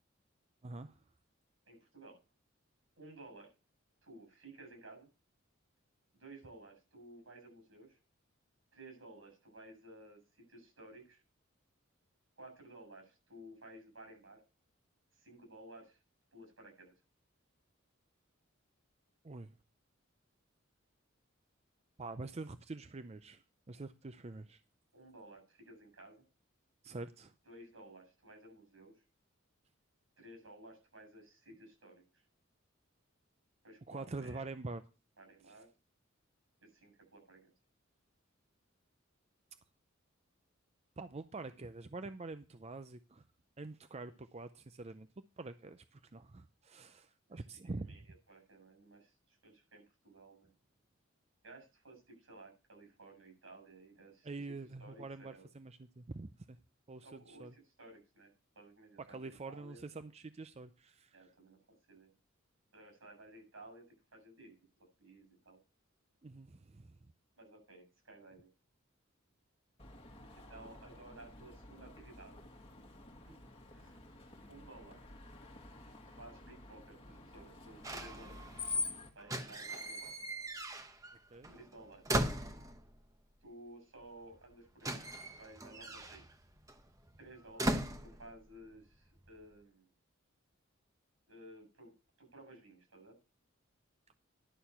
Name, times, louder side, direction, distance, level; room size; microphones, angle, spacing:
voice 1, 0.6-0.9 19.2-19.5 22.0-24.6 26.8-27.3 33.9-34.8 35.5-35.6 41.0-43.2 43.6-45.1 45.4-48.0 54.2-56.6 56.9-57.5 59.0-61.2 66.2-67.0 81.3-81.5 94.1-94.2, right 3 dB, 30° right, 0.5 m, -46 dB
voice 2, 1.6-2.2 3.0-3.5 4.0-5.1 6.1-8.0 8.7-11.2 12.4-14.4 15.2-16.0 16.3-16.9 24.9-26.2 27.4-28.9 30.2-32.0 33.6-34.4 35.2-35.7 36.6-37.5 47.9-49.1 49.4-50.5 51.4-54.3 54.8-55.5 57.0-57.5 57.8-59.8 61.1-61.6 61.9-62.1 62.7-64.6 65.0-65.6 67.4-68.5 70.5-72.4 73.3-73.4 73.7-74.0 74.5-75.0 76.1-78.5 79.1-80.1 80.5-80.8 81.5-82.1 83.4-85.0 85.4-86.2 87.2-89.9 91.3-93.2, right 2 dB, 75° right, 7.7 m, -55 dB
Screech, 69.8-79.1, left 3 dB, 30° left, 1.7 m, -46 dB
sound 1, 77.8-78.8 79.2-81.2 81.4-83.0 84.0-84.1 84.3-88.8 89.1-89.5, right 1 dB, 15° right, 1.0 m, -39 dB
11.0 x 6.7 x 5.7 m
head